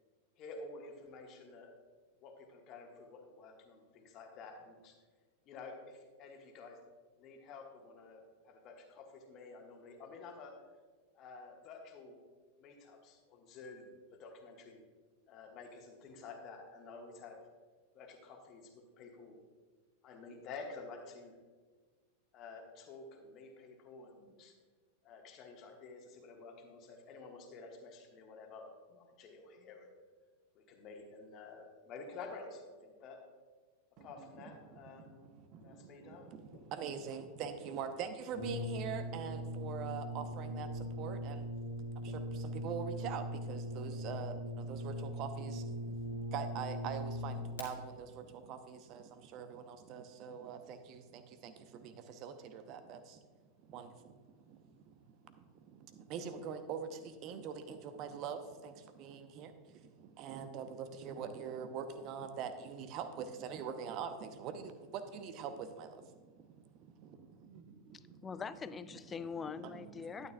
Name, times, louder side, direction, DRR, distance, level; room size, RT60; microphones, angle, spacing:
voice 1, 0.4-1.7 2.2-4.9 5.4-6.8 7.2-10.6 11.1-12.2 12.6-14.8 15.3-17.4 17.9-19.4 20.0-21.4 22.3-24.5 25.0-29.9 30.5-33.2 34.0-35.3 35.6-36.3, left 4 dB, 35° left, 2 dB, 1.5 m, -51 dB
sound 1, 35.6-35.7 36.5-36.6 37.4-37.5 38.4-38.5 39.3-39.4 40.2-40.3 41.1-41.2 42.1-42.2 43.0-43.1 43.9-44.0, left 11 dB, 50° left, 1.1 m, -57 dB
voice 2, 36.7-40.7 41.0-41.4 42.1-42.2 42.6-45.6 46.3-48.1 48.5-49.0 49.3-51.0 51.4-51.5 52.2-53.0 53.7-53.9 56.1-56.9 57.2-58.7 59.0-59.5 60.2-60.7 61.0-64.6 65.1-65.5 65.8-65.9 67.5-67.6 68.7-68.8 69.5-69.7, right 7 dB, 40° right, 9 dB, 0.8 m, -42 dB
Brass instrument, 38.3-47.7, equal, 70° left, 1.6 m, -40 dB
voice 3, 67.9-70.3, left 6 dB, 20° left, 15 dB, 0.4 m, -43 dB
12.0 x 9.2 x 2.3 m, 1.4 s
figure-of-eight pair, 90°, 0 cm